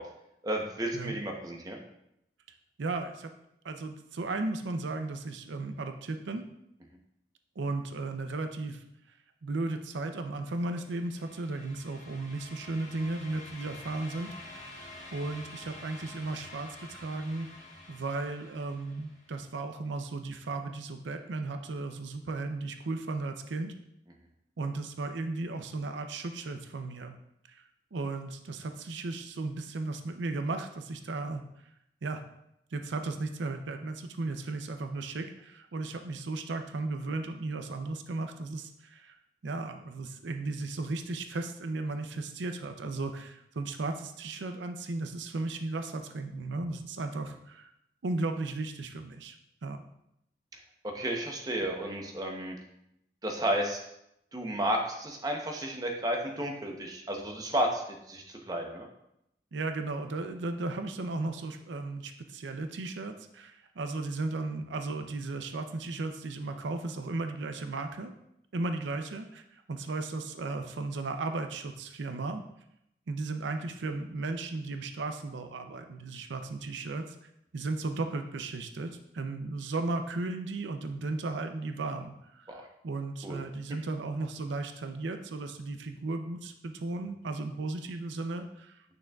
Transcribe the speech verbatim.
Äh, willst du mir Ja. die mal präsentieren? Ja, ich habe also zu einem muss man sagen, dass ich, ähm, adoptiert bin Mhm. und, äh, 'ne relativ blöde Zeit am Anfang meines Lebens hatte. Da ging's auch um nicht so schöne Dinge, die mir widerfahren sind. Und ich habe eigentlich immer schwarz getragen, weil, ähm, das war auch immer so die Farbe, die so Batman hatte, so Superhelden, die ich cool fand als Kind. Mhm. Und das war irgendwie auch so 'ne Art Schutzschild von mir. Und das hat psychisch so 'n bisschen was mit mir gemacht, dass ich da ja, jetzt hat das nichts mehr mit Batman zu tun, jetzt finde ich's einfach nur schick. Und ich habe mich so stark dran gewöhnt und nie was anderes gemacht, dass es ja, dass es irgendwie sich so richtig fest in mir manifestiert hat. Also, so 'n schwarzes T-Shirt anziehen, das ist für mich wie Wasser trinken, ne? Das ist einfach unglaublich wichtig für mich, ja. Okay, ich verstehe. Und, ähm, das heißt, du magst es einfach schlicht und ergreifend dunkel, dich also, so das schwarz di sich zu kleiden, ne? Ja, genau. Da da da habe ich dann auch noch so, ähm, spezielle T-Shirts. Also, die sind dann also, diese schwarzen T-Shirts, die ich immer kaufe, ist auch immer die gleiche Marke, immer die gleiche. Und zwar ist das, äh, von so 'ner Arbeitsschutzfirma. Und die sind eigentlich für Menschen, die im Straßenbau arbeiten, diese schwarzen T-Shirts. Die sind so doppelt beschichtet. Im Sommer kühlen die und im Winter halten die warm. Boah, Und, cool. äh, die sind dann auch noch so leicht tailliert, sodass sie die Figur gut betonen, also im positiven Sinne.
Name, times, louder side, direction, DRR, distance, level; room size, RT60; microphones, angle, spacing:
voice 1, 0.4-1.8 50.8-52.6 53.2-53.8 54.3-58.9 82.5-82.7 83.2-83.4, right 1 dB, 20° right, 2 dB, 0.8 m, -32 dB
voice 2, 2.8-3.3 3.6-6.4 7.6-8.8 9.4-23.7 24.6-27.2 27.5-27.6 27.9-31.4 32.0-32.2 32.7-39.2 39.4-47.7 48.0-49.4 49.6-49.8 59.5-68.1 68.5-72.4 73.1-77.2 77.5-88.8, right 3 dB, 85° right, 7 dB, 0.5 m, -35 dB
sound 1, 10.6-19.5, left 2 dB, 40° left, 1.4 m, -49 dB
9.0 x 6.1 x 2.3 m, 0.79 s
head